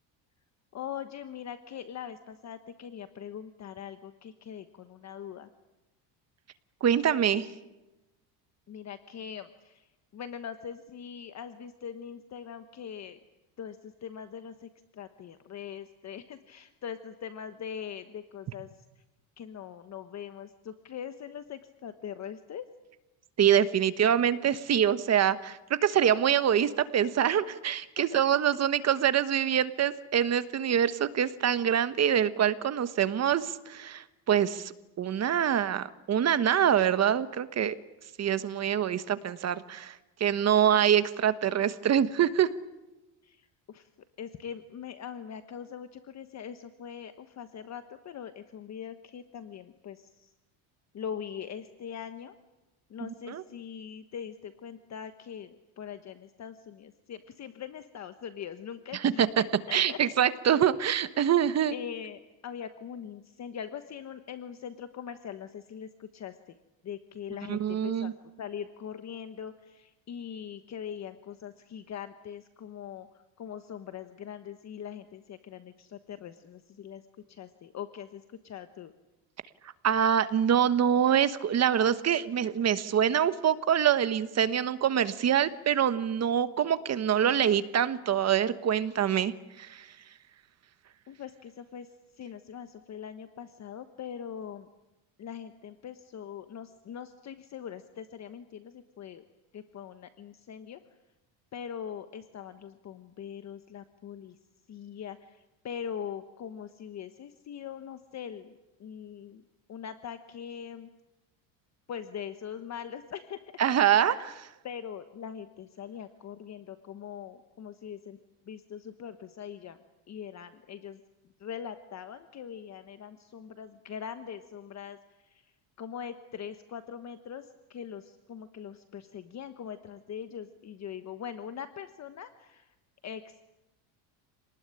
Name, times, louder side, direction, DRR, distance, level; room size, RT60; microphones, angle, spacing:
voice 1, 0.7-5.5 8.7-13.2 13.6-18.8 19.4-22.7 28.1-28.2 43.2-43.9 44.2-50.3 50.9-52.3 52.9-60.0 61.7-66.6 66.8-68.1 68.4-77.0 77.3-78.9 91.1-91.9 92.2-94.7 95.2-99.2 99.5-100.8 101.5-104.4 104.7-109.4 109.7-110.9 111.9-113.4 113.7-113.9 114.6-118.2 118.5-119.8 120.1-121.0 121.4-132.7 133.0-133.4, left 8 dB, 35° left, 10 dB, 1.2 m, -42 dB
voice 2, 6.8-7.5 23.4-34.7 35.0-37.7 38.2-42.5 53.3-53.4 58.9-59.3 59.7-61.7 67.5-68.1 79.6-89.9 113.6-114.5, right 9 dB, 35° right, 13 dB, 1.3 m, -25 dB
27.0 x 19.5 x 10.0 m, 1.0 s
cardioid pair, 140°, 48 cm